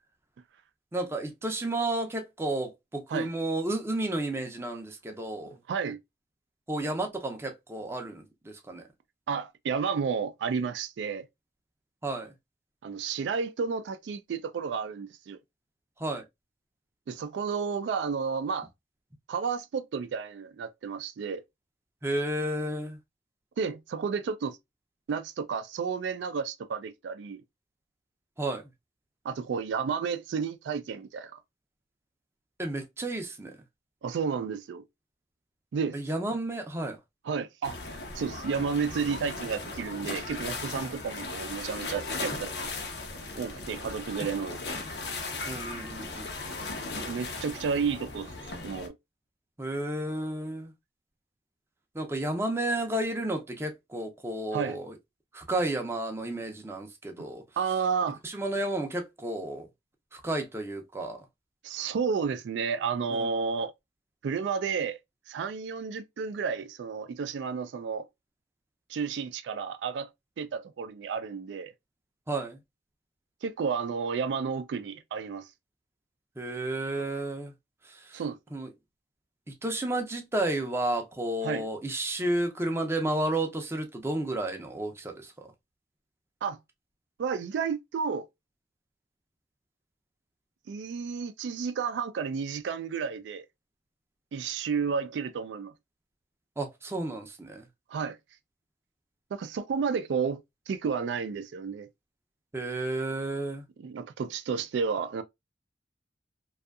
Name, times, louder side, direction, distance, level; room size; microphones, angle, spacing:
voice 1, 0.9-5.6 6.7-8.8 12.0-12.3 16.0-16.2 22.0-23.0 28.4-28.6 32.6-33.6 35.9-37.0 40.8-41.0 45.5-46.3 49.6-50.7 51.9-55.0 55.3-57.4 58.2-59.7 60.1-61.2 63.1-63.3 72.3-72.6 76.4-77.5 77.8-78.2 78.5-78.7 79.6-85.5 96.6-97.6 102.5-103.6, right 1 dB, 15° right, 0.4 m, -32 dB
voice 2, 5.4-6.0 9.3-11.3 12.8-15.4 17.1-18.7 19.3-21.4 23.6-24.6 25.1-27.4 29.2-31.4 34.0-34.8 35.7-36.0 37.2-37.8 38.1-42.7 43.4-44.6 47.1-48.9 54.5-54.8 57.2-57.3 57.6-58.2 61.6-63.7 64.2-65.0 65.3-68.1 68.9-70.1 70.4-71.7 73.4-75.5 78.1-78.4 81.4-81.6 86.4-86.6 87.2-88.3 90.7-93.5 94.3-95.7 97.9-98.2 99.3-101.9 103.8-105.2, right 6 dB, 90° right, 0.3 m, -31 dB
sound 1, 37.6-48.9, left 3 dB, 70° left, 0.6 m, -37 dB
2.6 x 2.3 x 2.2 m
head